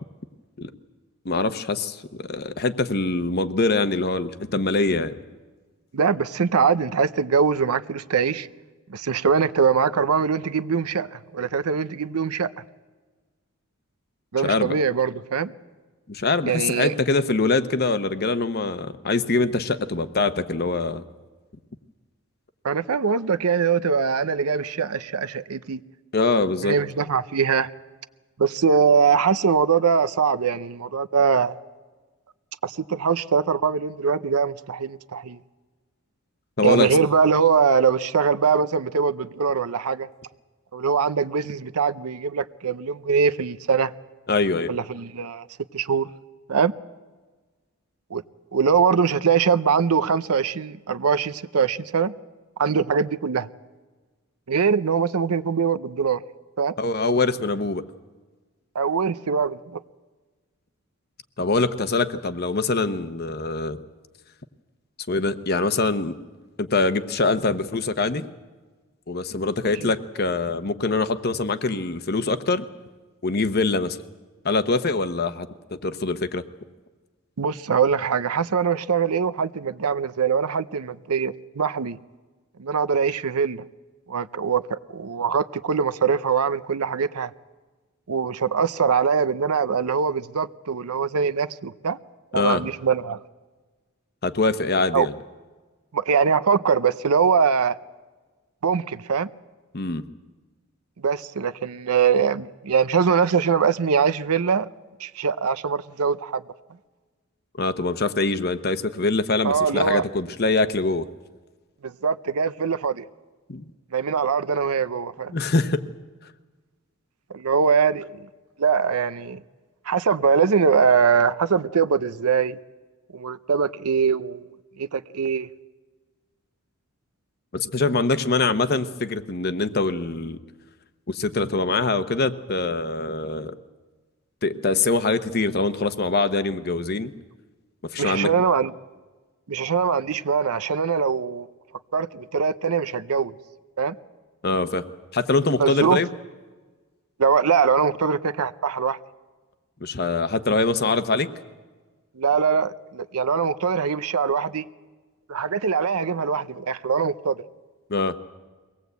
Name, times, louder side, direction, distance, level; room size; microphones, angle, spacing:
voice 1, 1.2-5.1 14.4-14.8 16.1-21.0 26.1-26.8 36.6-36.9 44.3-44.7 56.8-57.8 61.4-63.8 65.1-66.2 66.6-68.3 69.1-72.7 73.2-74.0 74.4-76.4 92.3-92.7 94.2-95.1 99.7-100.0 107.6-111.1 113.5-113.7 115.3-115.8 127.5-130.4 131.1-133.6 134.4-137.1 137.9-138.3 144.4-144.8 145.1-146.1 149.8-151.3 157.9-158.2, left 3 dB, 45° left, 0.9 m, -23 dB
voice 2, 5.9-8.5 8.9-12.5 14.3-15.5 16.5-16.9 22.6-25.8 26.6-27.7 28.4-31.5 32.6-35.4 36.6-40.1 40.7-43.9 44.7-45.5 45.7-46.1 46.5-46.7 48.1-48.2 48.5-52.1 52.6-53.5 54.5-56.2 56.6-56.7 58.7-59.8 69.6-69.9 77.4-82.0 82.6-83.6 84.1-87.3 88.1-92.0 92.3-93.2 94.9-95.1 95.9-97.8 98.6-99.3 101.0-104.7 105.0-106.4 109.4-110.0 111.8-113.0 113.9-115.3 117.3-118.2 118.6-119.4 119.9-122.6 123.1-124.5 124.8-125.5 138.0-138.7 139.5-141.5 141.9-143.3 143.8-143.9 145.6-146.0 147.2-149.0 152.2-154.6 155.3-157.4, right 6 dB, 90° right, 0.6 m, -22 dB
23.0 x 18.5 x 8.1 m
head